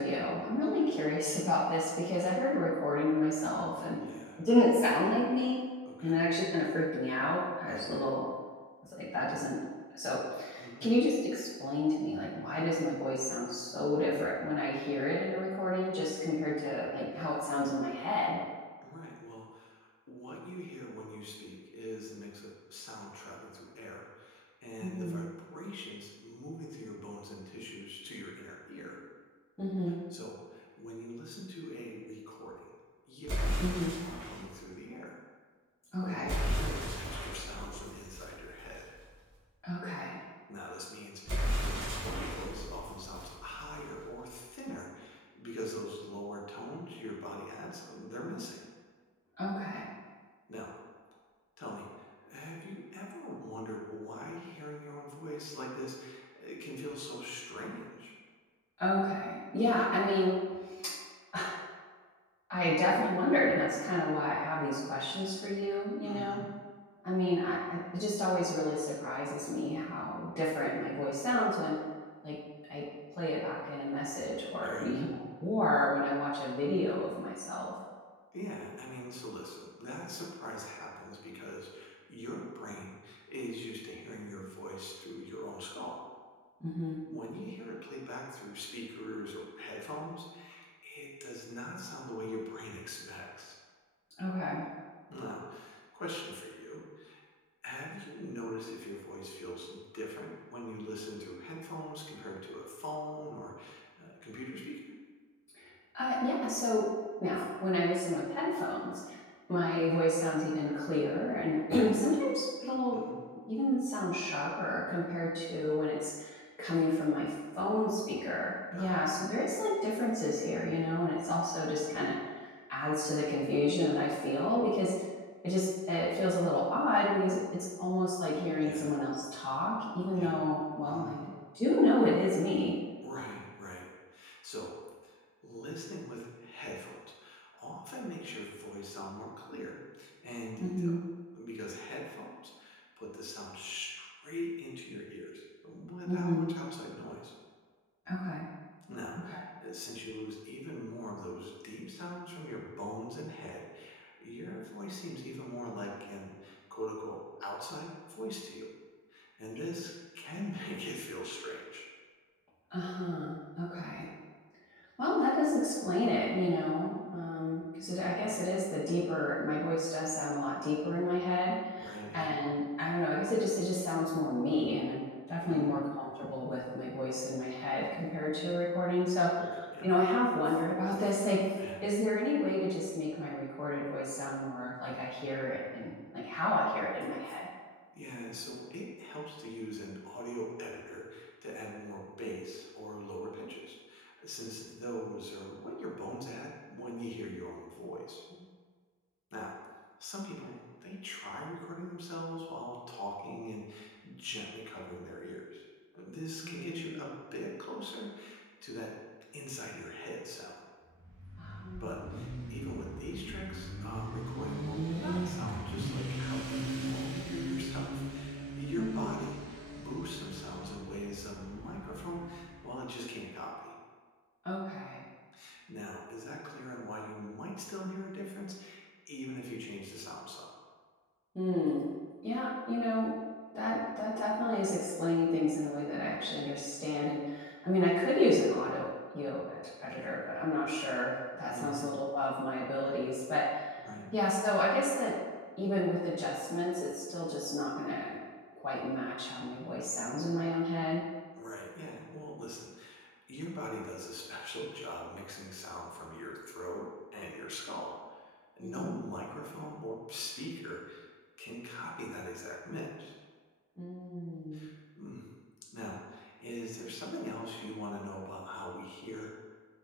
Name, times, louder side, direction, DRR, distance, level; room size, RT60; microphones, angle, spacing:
voice 1, 0.0-4.0 4.4-5.6 6.0-8.2 8.8-9.6 9.9-18.4 24.8-25.2 29.6-30.0 33.6-33.9 35.9-36.2 39.6-40.2 49.4-49.9 58.8-60.3 60.6-61.0 61.3-61.6 62.5-66.4 67.0-71.8 72.2-72.4 72.7-72.8 73.1-77.7 86.6-87.0 94.2-94.7 105.5-106.9 107.2-109.2 109.5-113.0 113.5-125.1 125.4-127.4 127.8-131.2 131.5-132.7 140.6-141.0 146.0-146.5 148.1-148.5 149.3-149.4 162.7-164.1 165.0-179.4 179.8-187.5 206.4-207.0 211.4-211.9 218.8-219.2 224.4-225.0 231.3-231.9 232.2-233.1 233.5-238.9 239.1-245.1 245.6-248.2 248.6-251.0 258.6-258.9 263.8-264.7, left 1 dB, 15° left, -12 dB, 0.6 m, -32 dB
voice 2, 3.9-4.4 5.9-6.2 7.6-8.1 10.6-10.9 18.8-29.0 29.9-32.7 33.1-35.2 36.0-38.9 40.5-48.6 50.5-50.7 51.6-58.2 66.0-66.5 74.6-74.9 78.3-86.0 87.0-93.6 95.1-97.2 97.6-104.8 112.9-113.2 118.7-119.3 122.0-122.1 128.6-128.8 130.1-130.4 130.8-131.3 133.0-134.8 135.0-141.0 141.3-147.3 148.9-158.7 159.1-161.8 168.0-168.2 171.8-172.4 175.4-175.8 179.4-179.9 181.6-181.8 187.9-198.2 199.3-199.5 200.0-205.7 205.9-208.9 209.3-210.6 211.8-223.8 225.3-230.5 241.5-241.9 243.8-244.1 251.4-261.1 261.4-263.2 264.5-265.3 265.7-269.3, left 1 dB, 65° left, -2 dB, 0.6 m, -43 dB
sound 1, 33.3-34.5 36.3-39.0 41.3-44.0, equal, 60° right, 1.0 m, -35 dB
Motorcycle, 211.0-222.7, right 1 dB, 75° right, 0.5 m, -40 dB
4.2 x 2.3 x 2.2 m, 1.5 s
head